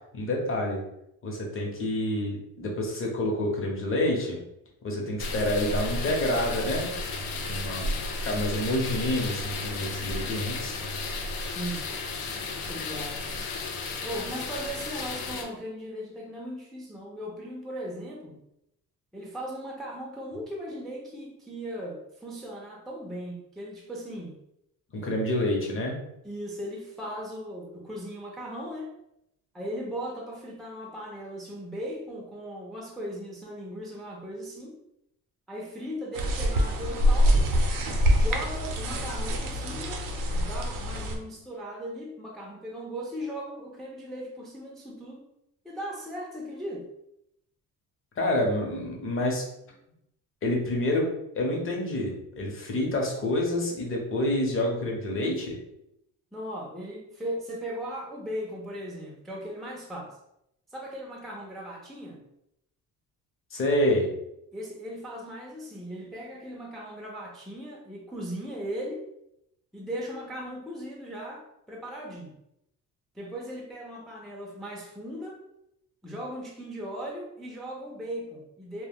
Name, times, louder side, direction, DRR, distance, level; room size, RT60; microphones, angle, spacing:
voice 1, 0.1-0.8 1.2-4.4 4.8-6.9 7.4-7.9 8.2-10.8 24.9-26.0 48.2-49.4 50.4-51.1 51.3-55.6 63.5-64.1, left 1 dB, 35° left, -1 dB, 0.8 m, -28 dB
sound 1, 5.2-15.4, left 3 dB, 80° left, 0.6 m, -33 dB
voice 2, 11.5-11.9 12.7-13.2 14.0-18.4 19.1-24.3 26.2-28.9 29.5-34.8 35.5-37.3 38.1-40.1 40.3-45.3 45.6-46.9 56.3-60.2 60.7-62.2 64.5-69.1 69.7-72.4 73.1-75.4 76.0-78.9, equal, ahead, -2 dB, 0.4 m, -38 dB
Trekking in Khao Yai National Park Thailand, 36.1-41.2, equal, 70° right, 0.6 m, -25 dB
2.2 x 2.1 x 3.5 m, 0.80 s
cardioid pair, 115°, 35 cm